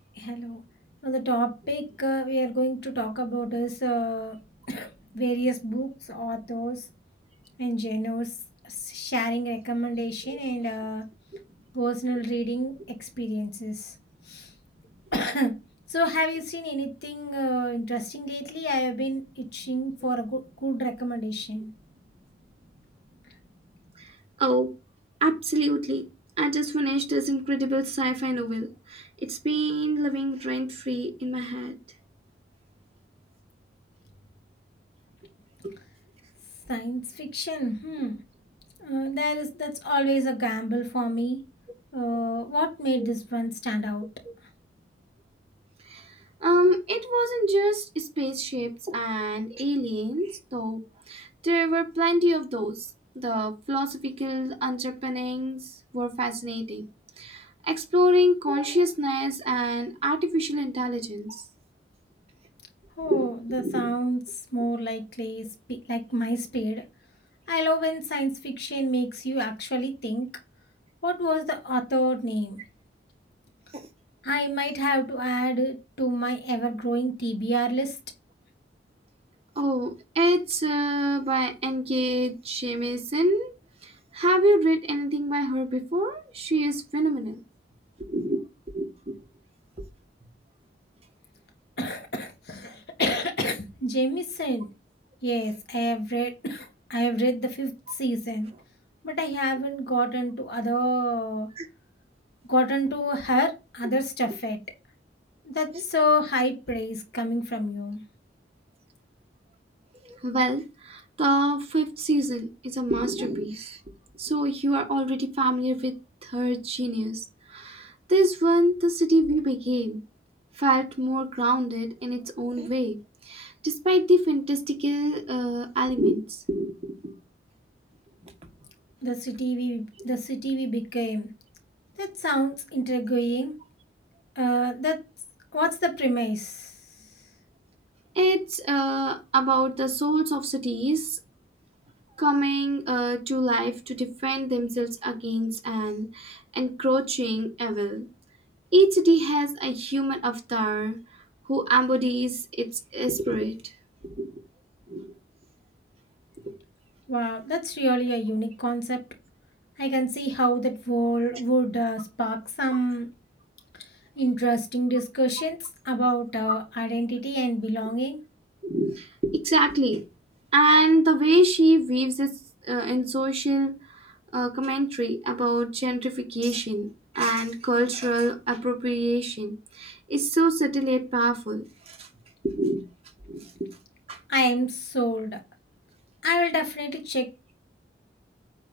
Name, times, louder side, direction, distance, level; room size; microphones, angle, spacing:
voice 1, 0.2-0.6 1.0-4.4 4.7-4.9 5.1-6.8 7.6-8.3 8.9-11.1 11.7-12.7 13.0-13.9 14.3-14.5 15.1-15.5 15.9-21.7 36.7-38.2 38.8-41.4 41.9-44.0 63.0-64.2 64.5-66.8 67.5-70.3 71.0-72.6 74.2-77.9 91.8-94.7 95.2-97.7 98.0-98.5 99.0-101.5 102.5-104.6 105.5-108.0 129.0-131.3 132.0-133.5 134.4-135.0 135.5-136.7 157.1-159.0 159.8-163.1 164.2-165.6 165.8-168.2 184.3-185.4 186.2-187.3, equal, 60° left, 2.0 m, -27 dB
voice 2, 25.2-26.0 26.4-29.0 29.3-31.8 43.0-43.1 45.9-46.0 46.4-50.8 51.1-52.7 53.2-55.6 55.9-56.8 57.2-61.4 63.0-63.3 63.6-63.9 79.6-83.5 84.1-87.3 88.1-88.4 88.7-89.2 101.6-101.7 110.1-113.8 114.2-115.9 116.2-117.2 117.5-120.0 120.6-123.0 123.3-127.1 138.2-141.1 142.2-148.1 148.7-151.0 151.5-152.7 152.9-153.5 154.0-154.3 154.9-155.1 168.6-170.0 170.5-172.3 172.7-173.7 174.3-176.9 177.1-181.6 182.4-182.8 183.3-183.7 184.1-184.2, right 1 dB, 35° right, 1.8 m, -25 dB
9.2 x 4.1 x 5.5 m
head